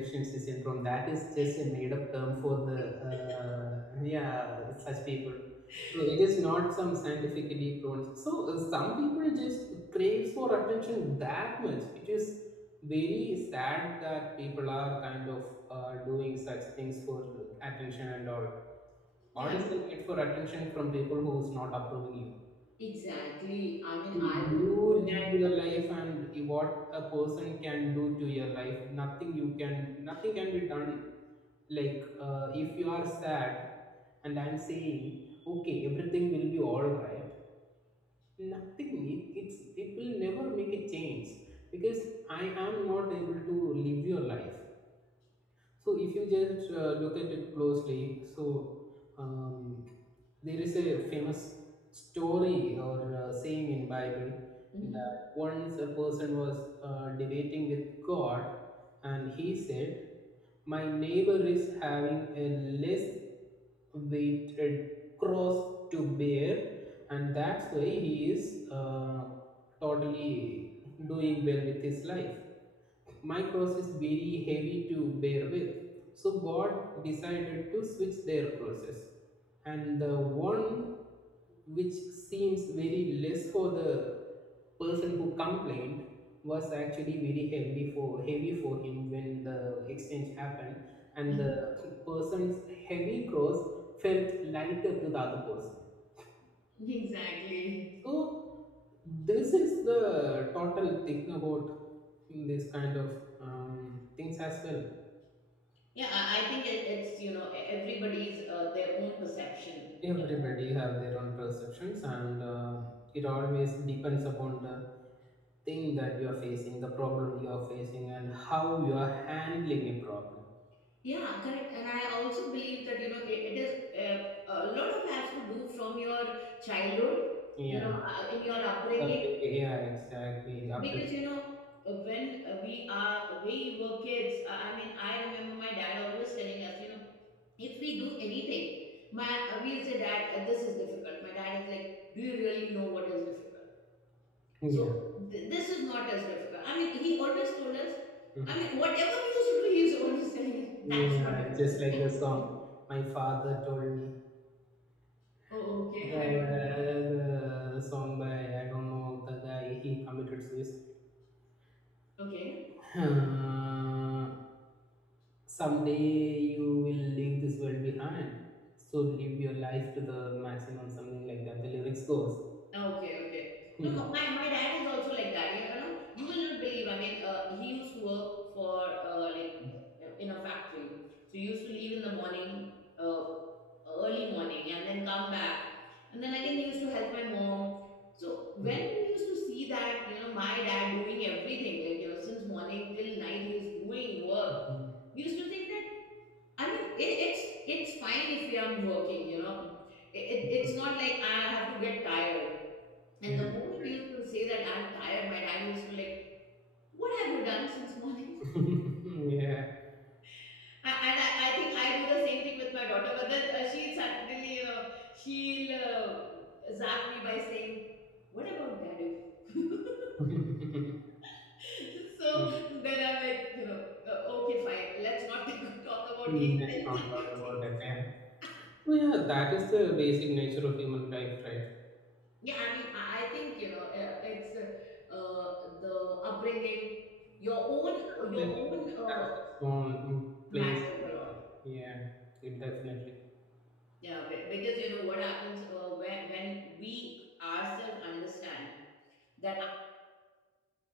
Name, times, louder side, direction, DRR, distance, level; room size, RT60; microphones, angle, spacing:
voice 1, 0.0-5.4 5.9-9.6 9.9-11.8 12.0-12.3 12.8-15.4 15.7-18.5 19.3-22.3 24.1-31.0 31.7-31.9 32.2-33.6 34.2-35.2 35.5-37.2 38.4-41.2 41.7-44.5 45.9-48.6 49.2-49.8 50.4-51.5 52.1-54.4 54.8-58.4 59.0-59.9 60.7-63.1 63.9-64.8 65.2-65.6 65.9-66.6 67.1-69.3 69.8-70.7 71.0-72.3 73.1-75.7 76.2-78.9 79.6-80.9 81.7-82.0 82.3-84.1 84.8-86.0 86.4-90.8 91.1-93.6 94.0-95.8 98.0-98.3 99.0-101.6 102.3-103.1 103.4-104.8 110.0-114.8 115.7-120.4 127.6-127.9 129.0-130.8 144.6-144.9 148.3-148.6 150.8-152.5 152.9-154.1 155.5-155.6 156.1-160.7 162.8-164.4 165.5-168.3 168.9-172.3 173.8-174.0 176.2-176.3 179.6-179.7 188.6-188.7 194.7-194.9 203.3-203.5 208.4-209.7 220.2-220.8 222.3-222.5 226.3-228.1 228.5-231.6 238.4-238.5 239.1-239.2 239.6-240.2 240.5-240.8 241.6-242.1 242.4-243.1, equal, 5° right, -7 dB, 4.1 m, -34 dB
voice 2, 5.7-6.0 19.3-19.7 22.8-25.3 54.7-55.1 91.3-91.4 96.8-98.0 105.9-109.9 110.2-110.5 121.0-127.3 127.7-129.2 130.7-131.4 131.8-137.0 137.6-138.7 139.1-143.4 144.7-144.9 145.2-148.0 148.4-152.0 155.5-156.6 162.2-162.6 172.7-173.5 173.8-180.9 181.3-182.7 183.0-183.3 183.8-185.7 186.1-187.8 188.2-194.6 195.1-195.9 196.6-202.6 203.2-206.2 206.9-208.4 210.2-217.8 218.3-219.2 219.5-220.2 221.2-227.6 228.4-228.6 232.4-237.0 237.4-239.3 240.5-241.3 244.0-247.1 247.4-248.7 249.4-249.6, left 2 dB, 85° left, -7 dB, 3.3 m, -35 dB
15.5 x 15.0 x 2.9 m, 1.4 s
head